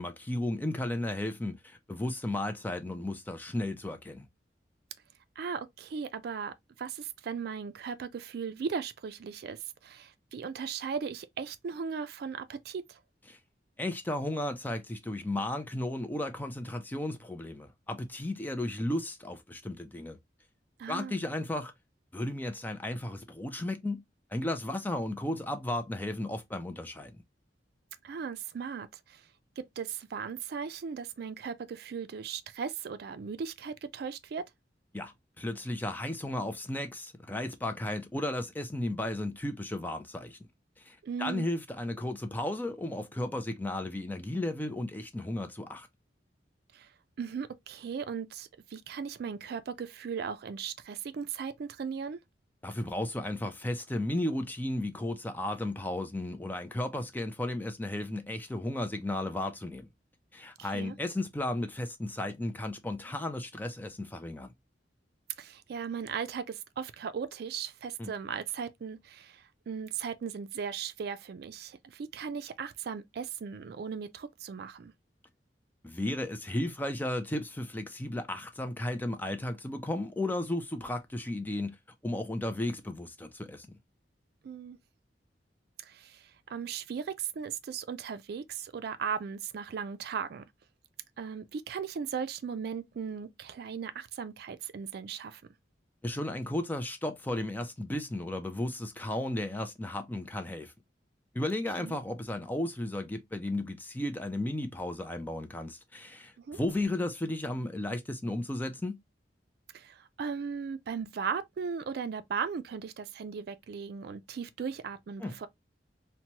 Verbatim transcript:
Markierungen im Kalender helfen, bewusste Mahlzeiten und Muster schnell zu erkennen. Ah, okay, aber was ist, wenn mein Körpergefühl widersprüchlich ist? Wie unterscheide ich echten Hunger von Appetit? Echter Hunger zeigt sich durch Magenknurren oder Konzentrationsprobleme. Appetit eher durch Lust auf bestimmte Dinge. Frag Ah, dich einfach, würde mir jetzt ein einfaches Brot schmecken? Ein Glas Wasser und kurz abwarten helfen oft beim Unterscheiden. ah, smart. Gibt es Warnzeichen, dass mein Körpergefühl durch Stress oder Müdigkeit getäuscht wird? Ja, plötzlicher Heißhunger auf Snacks, Reizbarkeit oder das Essen nebenbei sind typische Warnzeichen. Dann Mm, hilft eine kurze Pause, um auf Körpersignale wie Energielevel und echten Hunger zu achten. mhm, okay, und wie kann ich mein Körpergefühl auch in stressigen Zeiten trainieren? Dafür brauchst du einfach feste Mini-Routinen wie kurze Atempausen oder ein Körperscan vor dem Essen helfen, echte Hungersignale wahrzunehmen. Okay. Ein Essensplan mit festen Zeiten kann spontanes Stressessen verringern. Ja, mein Alltag ist oft chaotisch. Feste Mahlzeiten hm, Zeiten sind sehr schwer für mich. Wie kann ich achtsam essen, ohne mir Druck zu machen? Wäre es hilfreicher, Tipps für flexible Achtsamkeit im Alltag zu bekommen oder suchst du praktische Ideen, um auch unterwegs bewusster zu essen? Hm, Am schwierigsten ist es unterwegs oder abends nach langen Tagen. Ähm, wie kann ich in solchen Momenten kleine Achtsamkeitsinseln schaffen? Schon ein kurzer Stopp vor dem ersten Bissen oder bewusstes Kauen der ersten Happen kann helfen. Überlege Okay. einfach, ob es einen Auslöser gibt, bei dem du gezielt eine Mini-Pause einbauen kannst. Mhm. Wo wäre das für dich am leichtesten umzusetzen? Ähm, beim Warten oder in der Bahn könnte ich das Handy weglegen und tief durchatmen, Hm. bevor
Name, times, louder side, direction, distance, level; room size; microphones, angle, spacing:
voice 1, 0.0-4.3 13.3-13.4 13.8-20.2 20.9-21.7 22.1-24.0 24.3-27.2 34.9-40.5 40.8-45.9 52.6-59.9 60.3-64.5 68.0-68.1 75.8-81.8 82.0-83.7 96.0-100.7 101.3-109.0 115.2-115.4, left 1 dB, 10° left, 0.4 m, -34 dB
voice 2, 5.4-13.0 20.8-21.2 28.0-29.2 29.6-34.4 41.0-41.5 46.7-46.9 47.2-52.2 60.6-61.0 65.4-74.9 84.4-84.8 85.8-90.5 91.2-95.4 101.8-102.0 106.4-106.6 109.7-115.5, right 6 dB, 60° right, 0.3 m, -37 dB
2.9 x 2.2 x 2.7 m
head